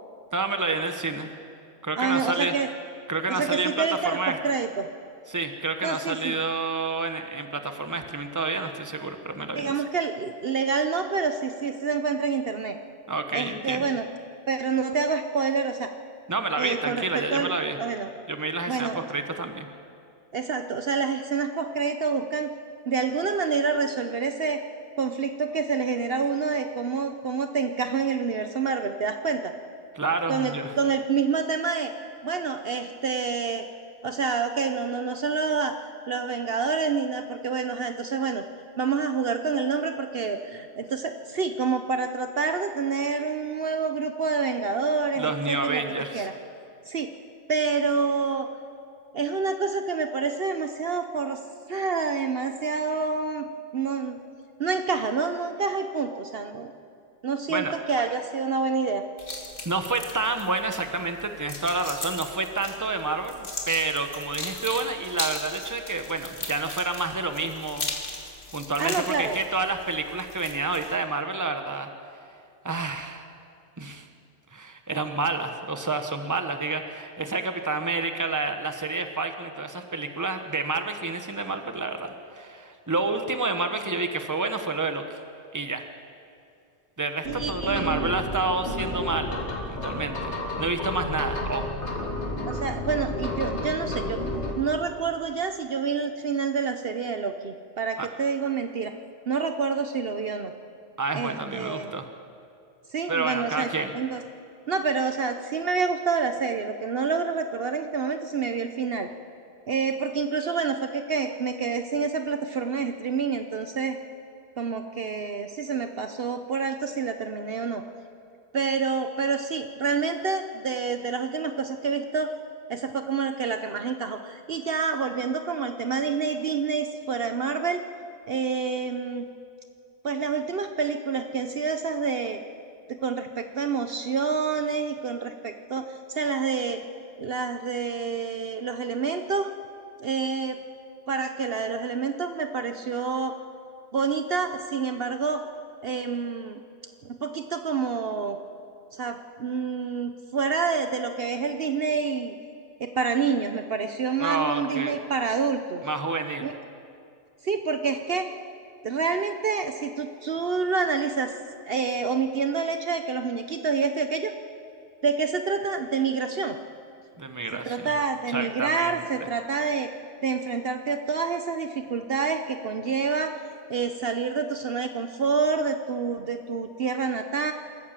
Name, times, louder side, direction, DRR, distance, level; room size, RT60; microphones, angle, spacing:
voice 1, 0.3-1.3 1.8-2.5 3.1-3.7 4.0-4.4 5.3-9.7 13.1-13.9 16.3-17.8 18.3-19.7 30.0-30.7 45.2-46.3 57.5-57.7 59.6-67.9 68.2-71.9 72.6-73.3 73.8-74.1 74.5-85.2 85.5-85.8 87.0-89.4 89.7-91.7 98.0-98.1 101.0-102.0 103.1-103.9 154.2-155.0 155.8-156.5 167.2-167.9 168.3-169.0, right 3 dB, 15° right, 7 dB, 1.2 m, -29 dB
voice 2, 2.0-2.7 3.3-4.9 5.8-6.4 9.5-12.8 13.3-14.1 14.5-15.9 16.6-17.5 17.8-18.1 18.7-19.1 20.3-22.5 22.9-24.6 25.0-29.5 30.3-31.9 32.2-33.6 34.0-35.7 36.1-38.4 38.8-45.8 46.1-46.3 46.9-47.1 47.5-48.5 49.1-51.4 51.7-53.5 53.7-54.2 54.6-56.7 57.2-59.0 68.8-69.4 87.2-88.1 92.4-94.2 94.5-98.9 99.3-100.5 101.1-101.9 102.9-104.2 104.7-109.1 109.7-114.0 114.6-117.8 118.5-122.3 122.7-127.8 128.3-129.2 130.0-132.4 132.9-136.8 137.2-139.5 140.0-140.6 141.1-143.3 143.9-145.4 145.8-146.6 147.1-148.4 149.0-152.3 152.8-155.8 156.4-156.5 157.4-158.3 158.8-161.3 161.6-164.3 165.0-166.6 167.7-169.9 170.2-173.3 173.7-177.5, right 5 dB, 60° right, 8 dB, 1.0 m, -27 dB
sound 1, 59.2-71.0, left 2 dB, 50° left, 2.3 m, -38 dB
sound 2, 87.2-94.5, left 1 dB, 80° left, 2.6 m, -31 dB
26.0 x 14.0 x 7.4 m, 2.5 s
omnidirectional pair, 1.2 m